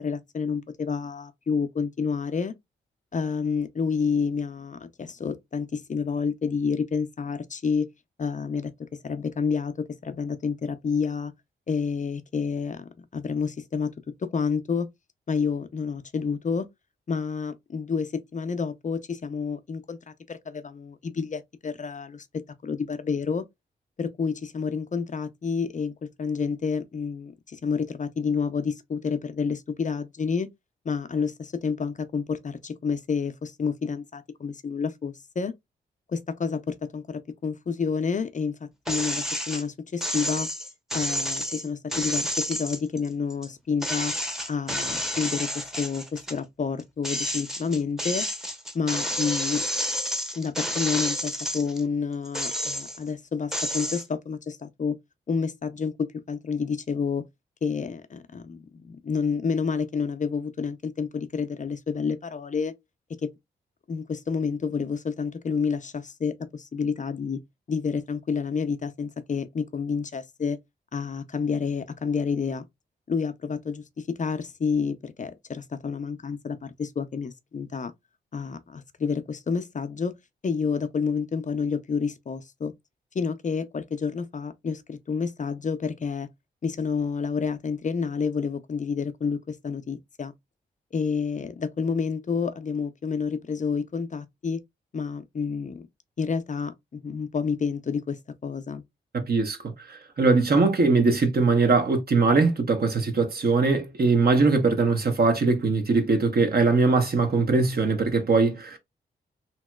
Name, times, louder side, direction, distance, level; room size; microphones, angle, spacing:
voice 1, 0.0-2.5 3.1-7.9 8.2-8.7 9.0-9.7 10.0-11.3 11.7-13.9 14.2-14.9 15.3-16.7 17.1-20.0 20.3-22.3 22.6-23.4 24.0-30.5 30.8-35.5 36.1-40.5 40.9-44.1 44.5-48.3 48.7-49.7 50.4-55.0 55.3-57.2 57.6-62.7 63.2-63.3 63.9-67.4 67.7-70.6 70.9-72.6 73.1-77.9 78.3-80.1 80.4-82.7 83.1-86.3 86.6-90.3 90.9-94.6 94.9-95.8 96.2-98.8, left 5 dB, 40° left, 0.5 m, -29 dB
sound 1, 38.9-39.6 40.0-43.5 43.8-46.4 46.8-51.8 52.2-53.1 53.5-54.0, equal, ahead, 0.8 m, -30 dB
voice 2, 99.1-99.6 99.9-108.8, right 4 dB, 55° right, 1.0 m, -21 dB
2.9 x 2.9 x 2.2 m
supercardioid pair, 45°, 20 cm